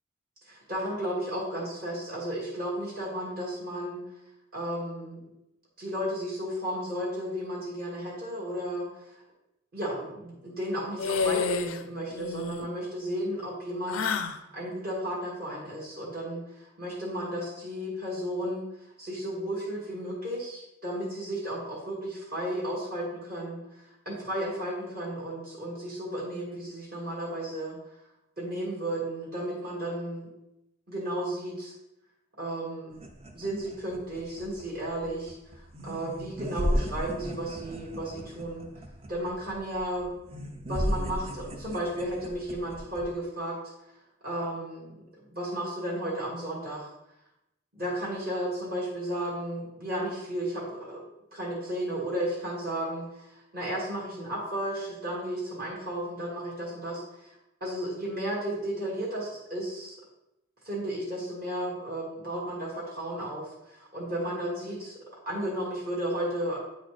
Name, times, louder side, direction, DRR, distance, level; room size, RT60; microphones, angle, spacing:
voice 1, 0.4-4.0 4.5-5.2 5.8-9.1 9.7-27.7 28.4-30.3 30.9-31.7 32.4-33.0 33.3-38.7 39.1-40.1 40.6-43.6 44.2-45.0 45.3-46.9 47.7-51.0 51.3-57.3 57.6-59.9 60.6-65.0 65.2-66.6, right 1 dB, 45° right, -6 dB, 1.5 m, -34 dB
sound 1, 11.0-11.8 12.1-12.7 13.9-14.4, left 6 dB, 85° left, 0.5 m, -29 dB
sound 2, 32.9-43.1, equal, 30° right, 0.5 m, -35 dB
8.4 x 4.1 x 3.2 m, 0.90 s
head